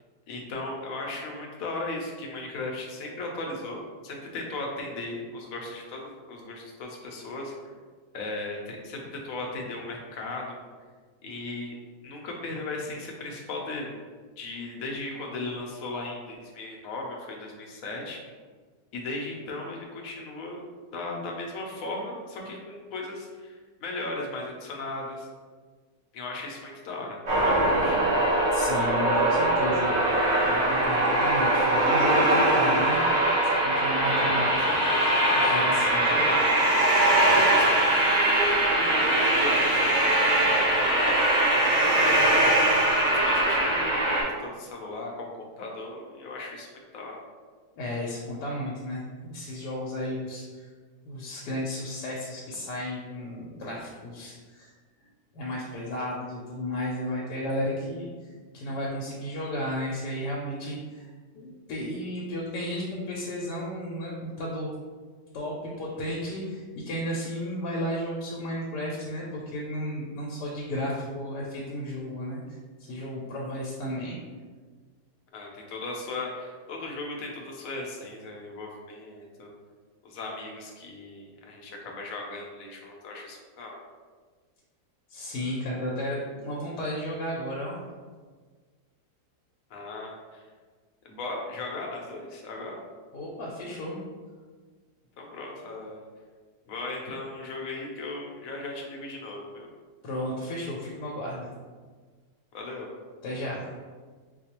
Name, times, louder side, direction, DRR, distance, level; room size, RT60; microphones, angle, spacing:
voice 1, 0.3-7.7 8.1-10.6 11.2-11.8 12.0-13.9 14.4-18.2 18.9-20.6 20.9-25.3 26.1-28.0 34.1-35.4 37.5-39.8 40.2-42.2 43.0-46.7 46.9-47.2 75.3-79.5 80.0-83.8 89.7-90.4 91.1-92.8 95.2-96.0 96.7-99.7 102.5-102.9, left 2 dB, 65° left, 0 dB, 1.0 m, -37 dB
sound 1, 27.3-44.2, right 1 dB, 30° right, 0.9 m, -22 dB
voice 2, 28.5-29.9 30.4-33.0 33.4-34.5 35.2-36.4 47.8-50.7 51.0-54.7 55.3-61.1 61.3-64.7 65.3-74.2 85.1-87.8 93.1-94.0 100.0-101.5 103.2-103.7, equal, 85° left, -4 dB, 1.2 m, -33 dB
4.2 x 2.3 x 2.9 m, 1.5 s
omnidirectional pair, 1.8 m